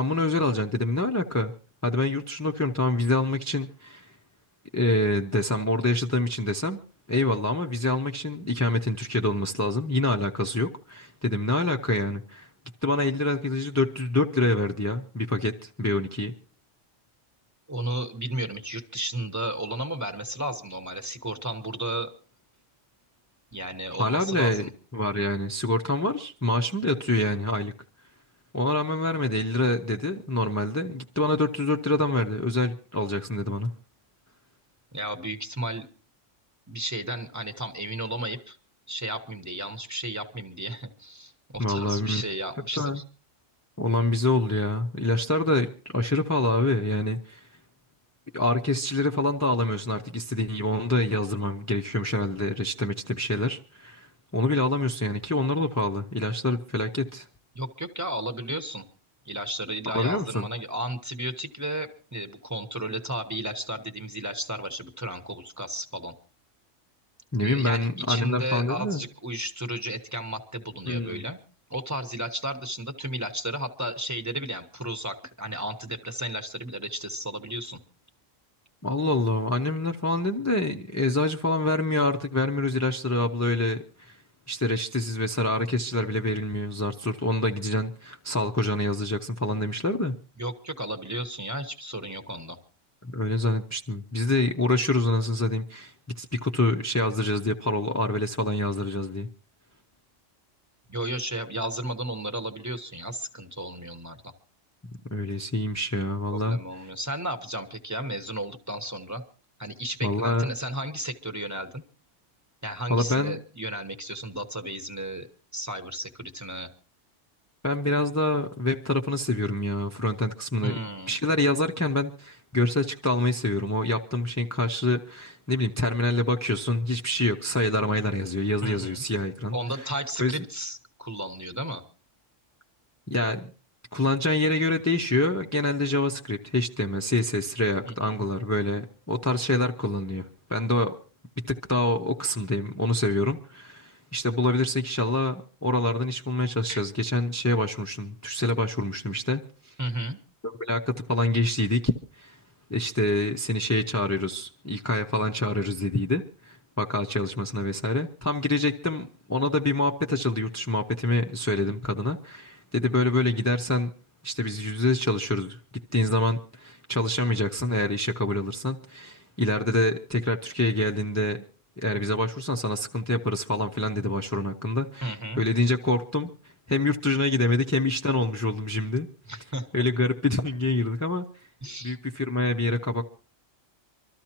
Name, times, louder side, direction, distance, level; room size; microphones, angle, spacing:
voice 1, 0.0-1.5 1.8-4.1 4.7-6.8 7.1-12.5 12.8-16.3 24.0-27.7 28.5-33.7 41.6-42.2 42.8-43.0 43.8-47.4 48.3-54.1 54.3-57.2 59.9-60.5 67.3-69.0 70.9-71.2 78.8-84.2 84.5-90.1 93.0-99.3 105.1-106.6 110.0-110.5 112.9-113.4 117.6-120.8 121.1-129.5 130.2-130.3 133.1-133.5 133.9-140.9 141.7-149.7 150.4-152.4 152.7-163.9 164.2-165.6 165.9-171.4 171.8-176.3 176.7-179.1 179.7-181.2 181.8-183.0, left 2 dB, 20° left, 0.4 m, -26 dB
voice 2, 17.7-22.1 23.5-24.7 34.9-35.9 36.7-38.6 38.9-43.0 57.5-58.9 59.2-66.1 67.4-71.4 71.7-77.8 90.4-92.6 100.9-104.3 106.3-109.2 109.6-111.8 112.6-116.7 120.6-121.2 128.6-129.0 129.5-131.8 137.9-138.2 146.7-146.8 149.8-150.2 175.0-175.4 179.3-179.7 181.6-182.0, right 1 dB, 15° right, 1.0 m, -33 dB
25.5 x 13.5 x 2.9 m
omnidirectional pair, 1.3 m